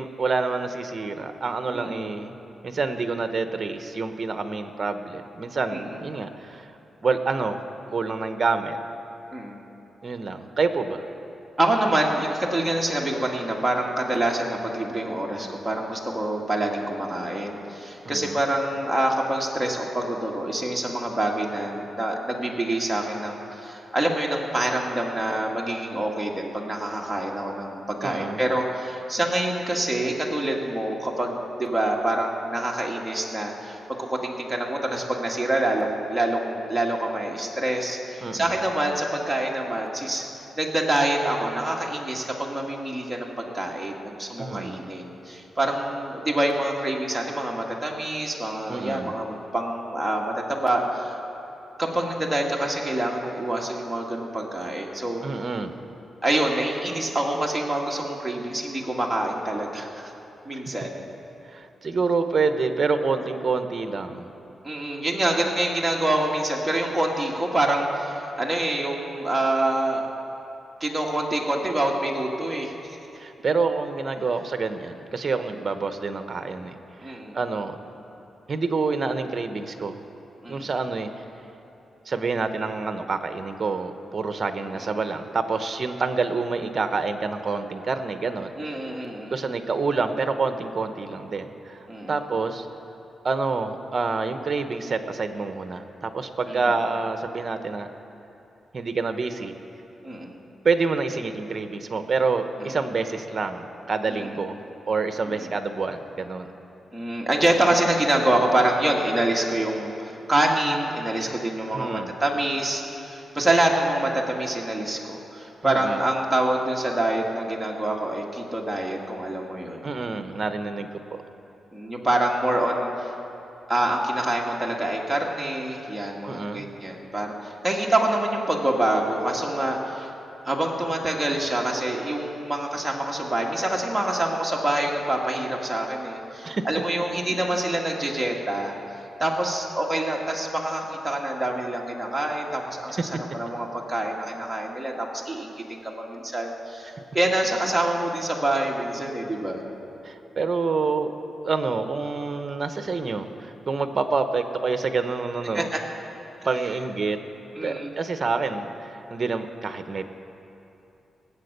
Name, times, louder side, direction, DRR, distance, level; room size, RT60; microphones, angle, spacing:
voice 1, 0.0-2.4 2.6-6.7 7.0-7.6 7.9-8.8 10.0-11.1 18.0-18.4 28.0-28.4 38.2-38.6 44.4-44.8 48.7-49.1 55.2-55.8 61.5-64.3 73.1-76.8 77.0-77.8 78.5-80.0 80.5-81.1 82.1-88.7 89.3-91.8 92.1-92.7 93.2-97.9 98.7-99.5 100.6-104.6 104.9-106.5 111.7-112.1 115.6-116.0 119.8-121.2 126.2-126.7 136.4-136.6 150.0-151.1 151.4-155.7 156.4-157.2 157.6-160.1, right 4 dB, 45° right, 8 dB, 1.0 m, -27 dB
voice 2, 1.7-2.1 5.7-6.0 9.3-9.6 11.6-40.2 40.6-51.2 51.8-55.2 56.2-60.1 60.5-61.0 64.6-70.0 70.8-73.0 77.0-77.4 80.4-80.7 84.7-84.9 88.6-89.3 91.9-92.2 96.5-96.7 100.0-100.3 102.6-102.7 104.1-104.4 105.2-105.5 106.9-119.8 121.7-123.1 123.7-130.1 130.4-138.7 139.2-149.6 155.5-155.6 157.6-157.9, right 1 dB, 10° right, -2 dB, 2.0 m, -26 dB
18.0 x 8.7 x 6.7 m, 2.9 s
cardioid pair, 95°, 0 cm